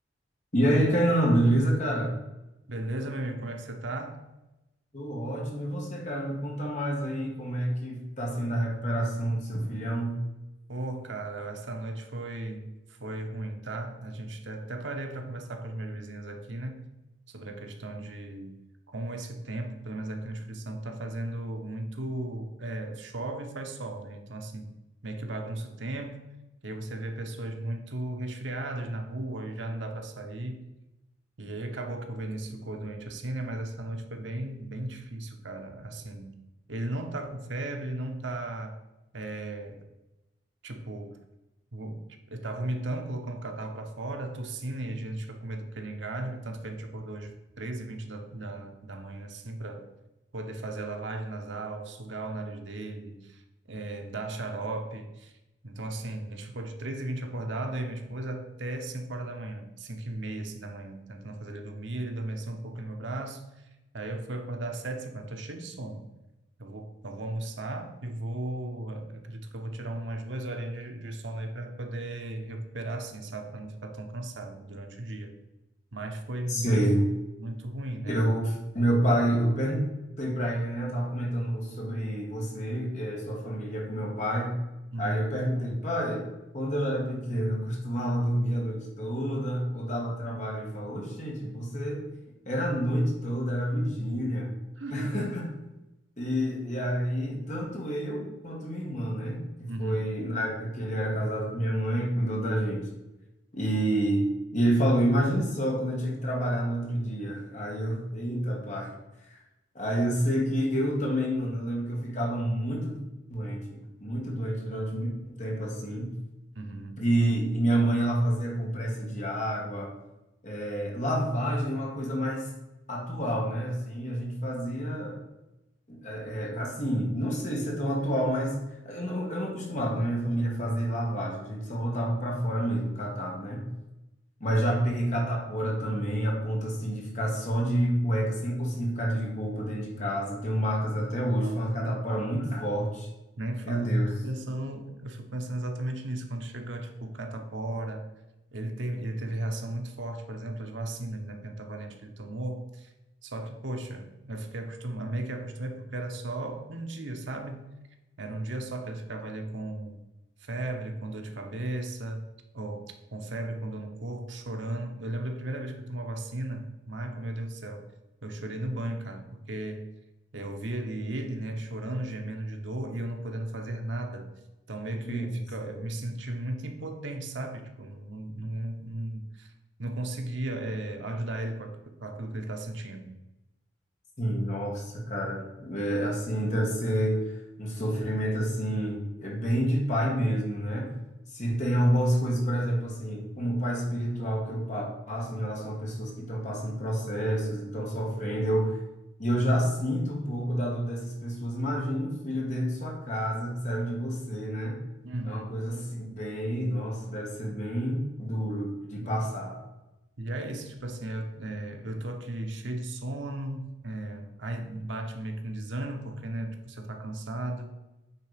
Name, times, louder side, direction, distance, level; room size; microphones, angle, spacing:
voice 1, 0.5-2.1 4.9-10.2 76.5-77.1 78.1-79.9 80.2-84.6 85.0-86.3 86.5-92.0 92.5-94.5 94.9-95.4 96.2-102.9 103.5-104.3 104.5-108.9 109.3-109.4 109.8-113.0 113.3-116.1 117.0-119.9 120.4-122.5 122.9-125.2 125.9-128.6 128.9-133.7 134.4-143.1 143.7-144.1 175.0-175.3 184.2-187.3 187.6-190.9 191.3-198.8 199.2-204.8 205.2-209.6, equal, 40° left, 1.8 m, -28 dB
voice 2, 2.7-4.3 10.7-16.9 17.3-18.6 18.9-24.8 25.0-26.4 26.6-30.7 31.4-36.4 36.7-38.8 39.1-39.8 40.6-41.2 41.7-42.0 42.3-49.9 50.3-53.4 53.7-55.3 55.6-63.7 63.9-66.1 66.6-75.3 75.9-76.8 77.4-78.2 84.9-85.3 94.8-95.3 99.7-100.0 116.5-117.0 134.5-134.6 141.1-141.6 141.8-142.0 143.4-143.9 144.2-148.1 148.5-152.9 153.2-157.7 158.2-160.0 160.4-162.3 162.5-167.9 168.2-170.0 170.3-174.3 174.7-179.5 179.8-183.1 205.0-205.5 209.0-209.2 210.2-217.7, right 1 dB, 80° right, 0.9 m, -36 dB
8.9 x 3.6 x 5.0 m
head